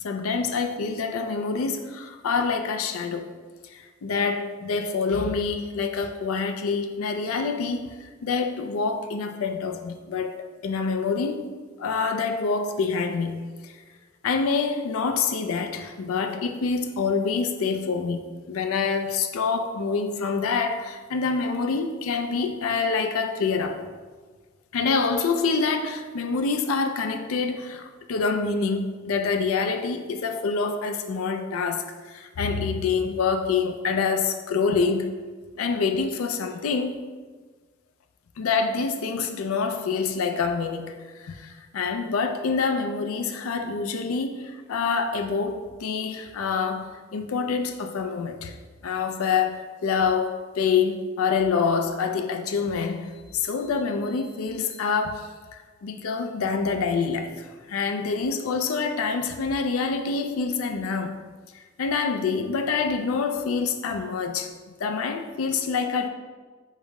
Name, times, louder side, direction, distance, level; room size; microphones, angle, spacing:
voice 1, 0.0-3.3 3.6-7.9 8.2-10.4 10.6-11.5 11.8-13.7 14.2-23.8 24.7-35.2 35.6-37.0 38.4-48.5 48.8-61.2 61.8-64.5 64.8-66.1, left 5 dB, 80° left, 0.4 m, -26 dB
5.2 x 2.1 x 4.7 m
head